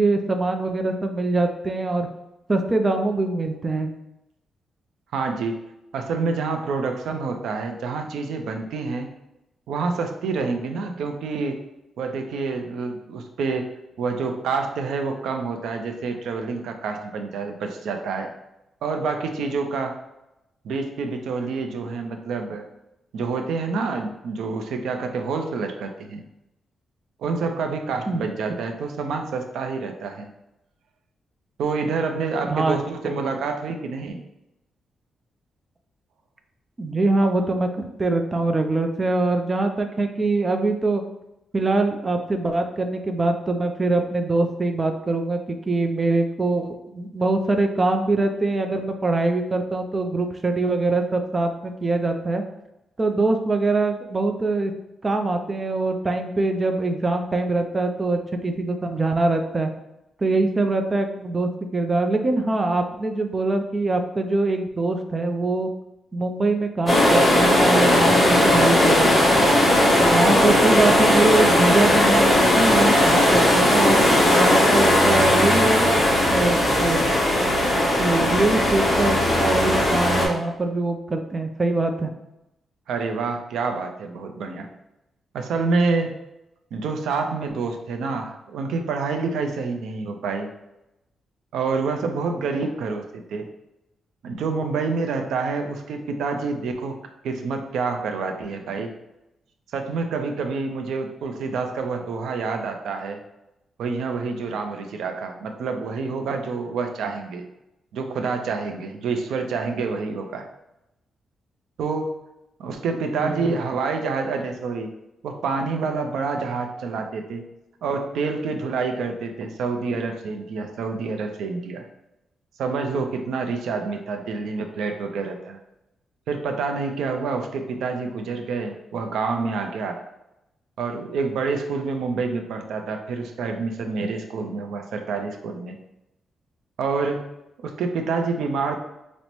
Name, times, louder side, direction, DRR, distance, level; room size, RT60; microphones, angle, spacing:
voice 1, 0.0-2.1 2.5-3.9 28.1-28.2 32.5-32.8 33.0-33.1 36.8-41.0 41.5-52.4 53.0-54.7 55.0-59.7 60.2-65.7 66.1-69.2 70.0-75.9 76.3-77.0 78.0-82.1 113.2-113.5, right 2 dB, 25° right, 5 dB, 0.3 m, -23 dB
voice 2, 5.1-5.6 5.9-9.1 9.7-11.6 12.0-13.7 14.0-18.3 18.8-20.0 20.6-22.7 23.1-26.2 27.2-30.3 31.6-34.2 82.9-84.7 85.3-86.1 86.7-90.5 91.5-93.5 94.2-97.0 97.2-98.9 99.7-103.2 103.8-107.5 107.9-110.4 111.8-112.1 112.6-114.9 115.2-117.4 117.8-121.8 122.6-125.6 126.3-130.0 130.8-135.8 136.8-137.3 137.6-138.8, right 4 dB, 85° right, 5 dB, 0.4 m, -27 dB
sound 1, 66.9-80.3, left 1 dB, 20° left, 1.3 m, -18 dB
5.2 x 2.0 x 3.0 m, 0.89 s
cardioid pair, 130°, 0 cm